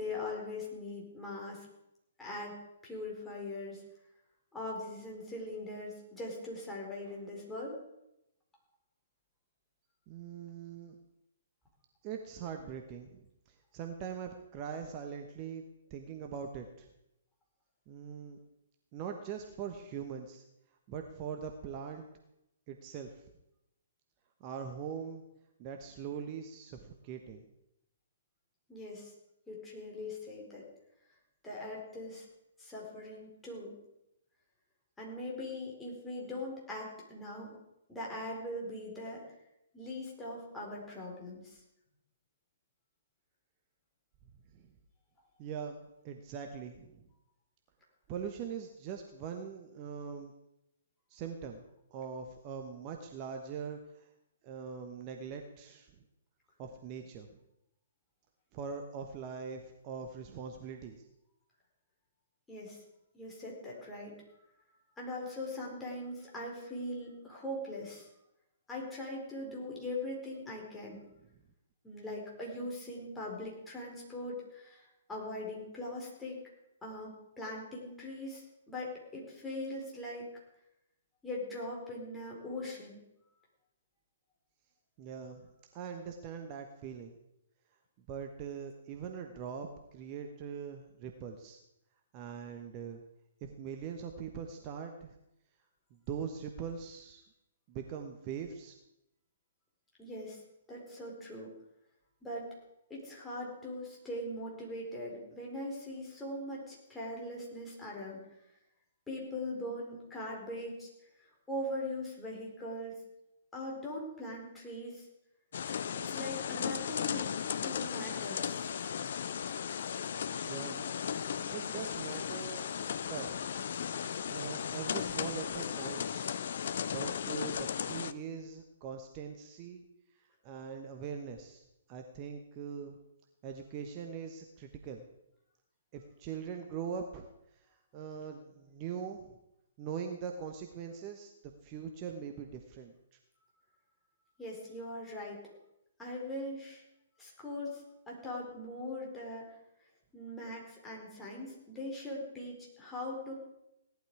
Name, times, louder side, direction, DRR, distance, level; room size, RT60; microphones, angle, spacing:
voice 1, 0.0-1.7 2.2-2.5 2.8-3.8 4.5-7.8 28.7-29.1 29.5-30.6 31.4-32.3 32.6-33.7 35.0-37.6 37.9-39.2 39.7-41.6 62.5-62.8 63.1-64.1 65.0-68.1 68.7-71.0 71.8-76.4 76.8-80.3 81.2-83.0 100.0-100.4 100.7-101.5 102.2-102.5 102.9-108.2 109.1-110.9 111.2-112.9 113.5-115.1 116.0-118.7 144.4-145.4 146.0-146.8 147.2-149.5 150.1-153.3, left 1 dB, 10° left, -4 dB, 4.5 m, -41 dB
voice 2, 10.1-11.0 12.0-15.6 15.9-16.9 17.9-18.4 18.9-20.4 20.9-22.0 22.7-23.3 24.4-25.2 25.6-27.5 44.5-44.7 45.4-47.1 48.1-50.3 51.1-51.6 51.9-54.1 54.4-56.0 56.6-57.3 58.5-61.1 85.0-87.2 88.1-91.6 92.1-93.0 93.4-95.1 96.1-97.2 97.7-98.8 120.4-120.9 121.5-122.6 123.1-123.4 124.3-126.4 126.8-129.8 130.2-132.9 133.4-135.0 135.9-137.3 137.6-139.4 139.8-143.2, right 7 dB, 30° right, 5 dB, 1.2 m, -42 dB
Rainy night, 115.5-128.1, left 8 dB, 50° left, 0.6 m, -36 dB
17.0 x 11.5 x 4.8 m, 0.86 s
figure-of-eight pair, 120°, 0 cm